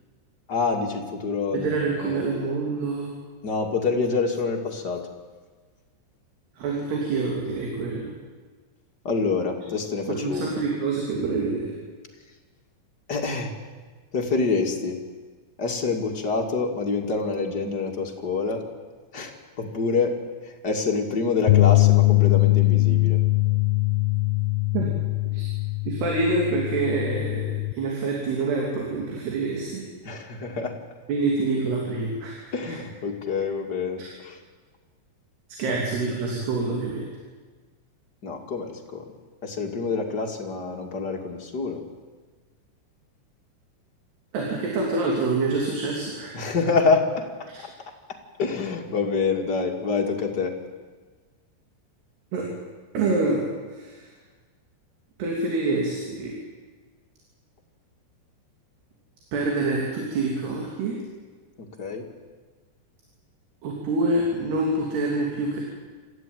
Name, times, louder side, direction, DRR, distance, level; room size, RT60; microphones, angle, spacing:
voice 1, 0.5-2.2 3.4-5.1 9.0-10.6 13.1-13.5 14.1-15.0 15.6-18.6 19.1-20.2 20.4-23.2 30.0-30.8 32.5-34.4 35.7-35.8 38.2-39.1 39.4-41.8 46.3-47.7 48.4-50.5 61.8-62.1, left 4 dB, 35° left, 2 dB, 2.0 m, -26 dB
voice 2, 1.5-3.1 6.6-8.1 10.1-11.8 24.7-24.9 25.3-25.4 25.8-29.8 31.1-32.7 34.0-34.1 35.6-37.1 44.3-46.5 47.5-47.6 52.3-52.5 52.9-53.4 53.7-54.1 55.2-56.3 59.3-61.0 63.6-65.6, right 3 dB, 70° right, -1 dB, 5.1 m, -26 dB
sound 1, 21.5-27.7, left 20 dB, 75° left, 2.6 m, -21 dB
26.5 x 15.0 x 9.3 m, 1.4 s
omnidirectional pair, 4.9 m